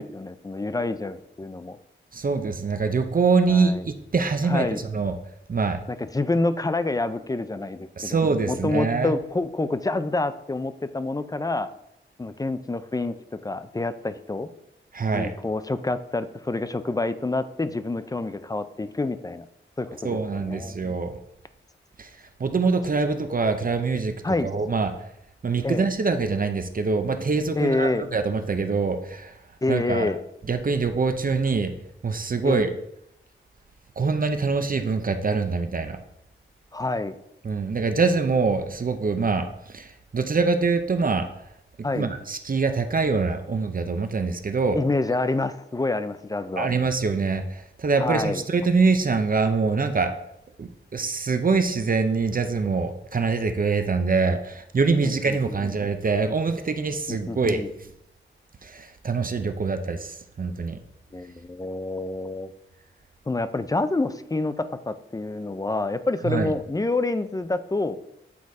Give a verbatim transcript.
よね、その揺らいじゃうっていうのも。そうですね、なんか旅行に行って初めてその、はい、まあなんか自分の殻が破けるじゃないですけど、そうですね、もともとこここジャズだって思ってたものからその現地の雰囲気とか出会った人、はい、こう職あったらそれが触媒となって自分の興味が変わっていくみたいな、そういうことですね。そうなんですよ。もともとクラブとかクラブミュージックとかを、はい、まあ、まあ、見下してたわけじゃないんですけど、まあ、低俗な文化だと思ってたけど、えー、なんか逆に旅行中にもうすごい、うん、こんなに楽しい文化ってあるんだみたいな。はい。うん、だからジャズもすごく、まあどちらかというと、まあ、はい、まあ敷居が高いような音楽だと思ってたんですけど、イメージあります。すごいあります、ジャズは。ありますよね。ただやっぱりそのストリートミュージシャンがもうなんかすごい自然にジャズも奏でてくれたんで、より身近にも感じられて、音楽的にすごい楽しい旅行だったです、本当に。そのやっぱりジャズの敷居の高さっていうのはやっぱりそれもニューオーリンズだと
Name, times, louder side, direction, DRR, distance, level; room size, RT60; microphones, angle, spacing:
voice 1, 0.0-1.8 3.5-3.9 4.4-4.8 5.9-8.2 8.5-11.7 12.2-13.1 13.4-14.5 15.1-19.4 19.8-20.8 24.2-24.5 25.6-25.8 27.6-28.1 29.6-30.2 32.4-32.7 36.7-37.2 41.8-42.1 44.7-46.7 48.0-48.4 55.0-55.7 57.1-57.7 61.1-62.5 63.3-68.0, left 2 dB, 15° left, 11 dB, 0.4 m, -27 dB
voice 2, 2.1-5.1 5.5-5.8 8.0-9.1 14.9-15.3 20.0-21.2 22.0-22.1 22.4-24.1 24.4-24.9 25.4-29.3 29.7-30.1 30.5-31.7 32.0-32.7 34.0-36.0 37.4-41.3 42.0-44.8 46.6-50.1 50.6-57.6 58.6-60.8 66.2-66.5, right 4 dB, 45° right, 7 dB, 0.6 m, -24 dB
8.5 x 4.0 x 4.7 m, 0.79 s
wide cardioid pair, 125°, 21 cm